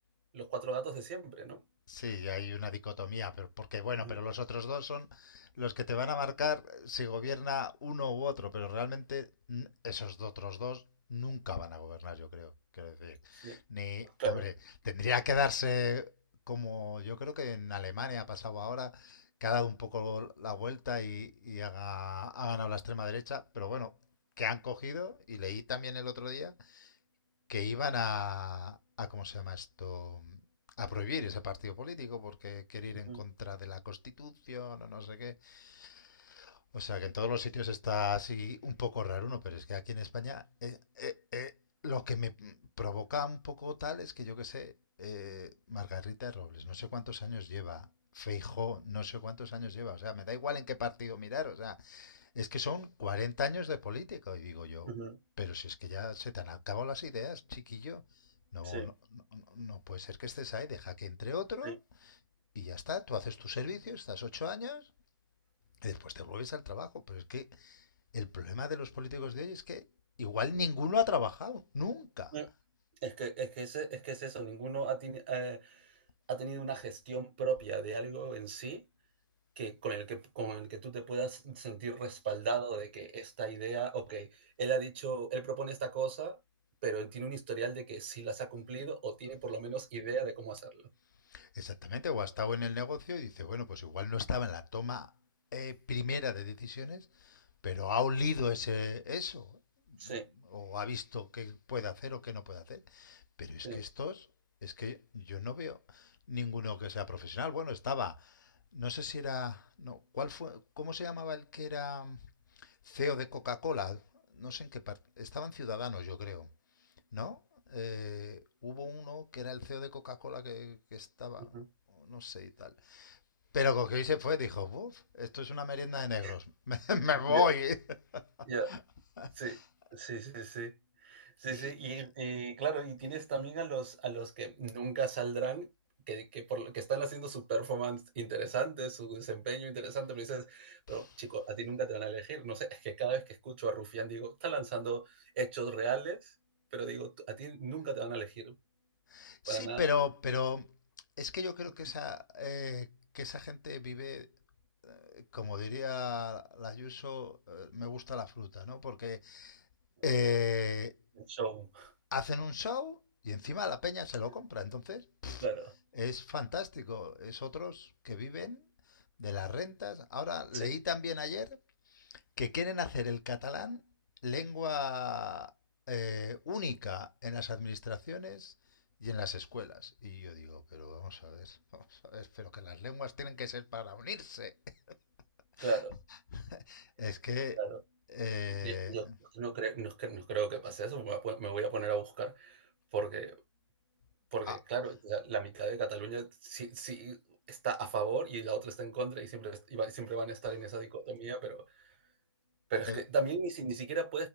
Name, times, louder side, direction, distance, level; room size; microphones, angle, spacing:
voice 1, 0.3-1.6 4.0-4.2 13.4-13.6 14.2-14.5 32.9-33.2 54.8-55.2 58.6-58.9 61.6-61.8 72.3-72.5 73.0-75.9 76.3-78.8 79.6-84.3 84.6-86.4 86.8-90.8 100.0-100.3 103.6-103.8 121.4-121.7 126.2-126.3 127.3-127.5 128.5-128.7 129.4-129.6 129.9-130.7 131.0-135.7 136.1-146.3 146.7-148.5 149.5-149.8 161.2-161.9 165.4-165.7 170.5-170.7 185.6-186.0 187.6-187.8 188.5-189.1 189.3-192.6 192.9-193.4 194.3-197.2 197.5-201.6 202.7-204.3, right 5 dB, 20° right, 0.5 m, -36 dB
voice 2, 1.9-10.8 11.1-14.5 14.8-16.1 16.5-23.9 24.4-26.9 27.5-30.4 30.8-41.5 41.8-44.7 45.0-47.9 48.1-54.9 55.4-58.0 58.5-61.8 62.0-62.1 62.6-64.9 65.8-67.8 68.1-69.9 70.2-72.4 91.3-95.1 95.5-99.6 99.9-100.2 100.5-104.3 104.6-112.3 112.6-114.0 114.3-116.5 117.1-117.4 117.7-121.6 121.9-123.2 123.5-127.8 128.1-128.2 128.7-128.8 129.2-129.6 131.5-131.7 140.9-141.1 149.1-150.7 151.2-154.3 154.8-159.6 160.0-160.9 162.1-165.5 166.0-171.6 171.9-173.8 174.2-175.5 175.9-178.5 179.0-184.5 185.6-185.8 186.3-187.6 188.1-189.1 194.5-194.6 202.9-203.0, left 6 dB, 40° left, 0.4 m, -36 dB
2.5 x 2.4 x 3.3 m
figure-of-eight pair, 150°, 15 cm